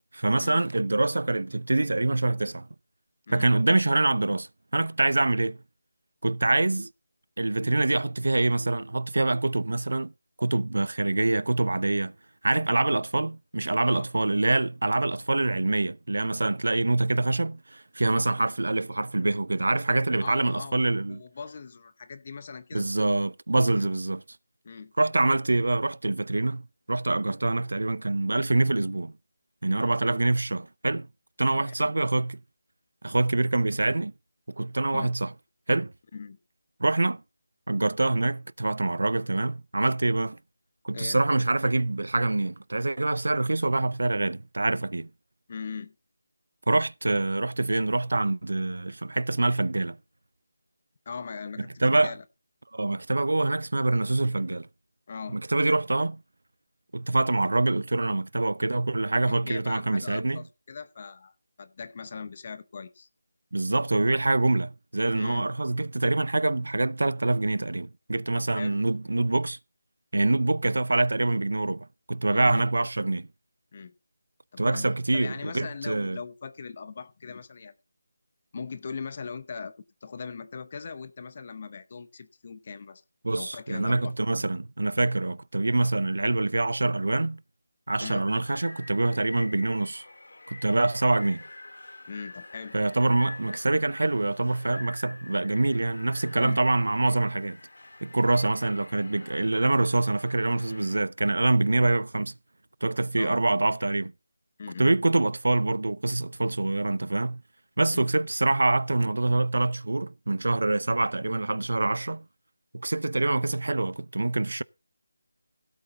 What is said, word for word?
فمثلا الدراسه كانت بتبتدي تقريبا شهر تسعة، فكان امم. قدامي شهرين على الدراسه، فانا كنت عايز اعمل ايه؟ كنت عايز الفيترينا دي احط فيها ايه؟ مثلا احط فيها بقى كتب، مثلا كتب خارجيه، كتب عاديه. عارف العاب الاطفال؟ مش العاب اه. الاطفال اللي هي العاب الاطفال العلميه، اللي هي مثلا تلاقي نوتة كده خشب فيها مثلا حرف الالف وحرف الب وكده، عارف حاجات اللي بتعلم اه. اه. الاطفال ال- وبازلز والحاجات دي مثلا كده. بالظبط، بازلز امم. بالظبط. امم. رحت عملت ايه بقى؟ رحت الفيترينا، رحت اجرتها هناك، تقريبا كان ب ألف جنيه في الاسبوع، يعني اه. أربعة آلاف جنيه في الشهر. حلو. كنت انا طب وواحد حلو. صاحبي، اخويا اخويا الكبير كان بيساعدني، وكنت انا اه. وواحد صاحبي. حلو. امم. رحنا اجرتها هناك، اتفقت مع الراجل تمام. عملت ايه بقى؟ كنت ايه. الصراحه مش عارف اجيب الحاجه منين، كنت عايز اجيبها بسعر رخيص وابيعها بسعر غالي، انت عارف اكيد. امم. فرحت رحت فين؟ رحت عند الف- حته اسمها الفجاله. اه، م- مكتبة مكتبه، الفجالة. اه مكتبه جوه هناك اسمها برناسوس الفجاله. اه. المكتبه دي رحتها، واتفقت مع الراجل، قلت له انا مكتبه وكده وكل حاجه. اخويا الكبير بتبيع بقى طبعا كان الحاجة بيساعدني. أرخص وكده ف... فاداك مثلا بسعر كويس. بالظبط، هو بيبيع الحاجه جمله، زائد ان هو امم. ارخص. جبت تقريبا حاجه بحاجات ب ثلاثة آلاف جنيه تقريبا. جبت طب مثلا حلو. نوت, نوت بوكس، يعني النوت بوك كانت واقفه عليها تقريبا بجنيه وربع، كنت ببيعها هناك ب امم. عشرة جنيه. امم. كنت طب بكسب كويس. طب كتير. يعني مثلا وجبت لو لو فاكر الأرباح وكده مثلا يعني، ممكن تقول لي مثلا لو أنت كنت بتاخدها من المكتبة بكذا، وأنت مثلا لما بعتهم كسبت فيهم كام مثلا، لو بص فاكر يعني انا الأرباح. كنت مثلا، انا فاكر اه كنت بجيب مثلا العلبه اللي فيها عشر الوان، عشر امم. الوان خشب، كنت بجيبها تقريبا بجنيه ونص، كنت ببيعها ب سبعة جنيه. امم. طب حلو. فيعتبر م- مكسبي كان حلو، يعتبر فاهم مكسب بقى جميل يعني. نفس الكلام امم. طبعا مع معظم الحاجات. الكراسه مثلا لو كانت بج... القلم الرصاص، انا فاكر القلم الرصاص بالذات كان القلم بجنيه بقى بخمسه، كنت بكتب فيه اه. اربع اضعاف تقريبا. كنت امم. بجيب كتب اطفال برضو وقصص اطفال صغيره، انت فاهم. بس امم. وكسبت الصراحه، قعدت في الموضوع ده ثلاث شهور، من شهر سبعة تقريبا لحد شهر عشرة، وكسبت تقريبا مكاسب حلوه. كنت ممكن في الشهر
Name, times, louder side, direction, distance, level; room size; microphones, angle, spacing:
voice 1, 0.1-2.7 3.3-4.5 4.7-5.6 6.2-6.9 7.4-10.1 10.4-12.1 12.4-21.2 22.7-24.2 25.0-29.1 29.6-31.1 31.4-32.4 33.0-34.1 34.6-35.3 35.7-35.9 36.8-37.2 37.7-40.4 40.8-45.1 46.7-50.0 51.8-52.1 52.7-54.7 55.3-56.2 56.9-60.4 63.5-69.6 70.1-73.3 74.6-76.2 83.2-87.4 87.9-90.0 90.5-91.4 92.7-97.6 98.0-102.3 102.8-104.1 104.8-107.4 107.8-112.2 112.7-114.6, right 2 dB, 75° right, 0.6 m, -25 dB
voice 2, 20.2-20.8 21.1-22.9 23.7-23.9 24.6-24.9 29.7-29.9 31.5-31.9 34.9-35.1 36.1-36.4 40.9-41.2 45.5-45.9 51.1-52.2 55.1-55.4 59.3-63.1 65.2-65.5 68.3-68.8 72.3-72.6 73.7-73.9 74.5-77.7 78.5-83.0 83.3-84.1 88.0-88.3 92.1-92.8 96.4-96.6 103.2-103.4 104.6-104.9 107.9-108.1, left 5 dB, 25° left, 0.8 m, -40 dB
sound 1, 88.3-101.0, left 2 dB, 70° left, 2.8 m, -46 dB
16.5 x 8.3 x 3.8 m
figure-of-eight pair, 180°, 0 cm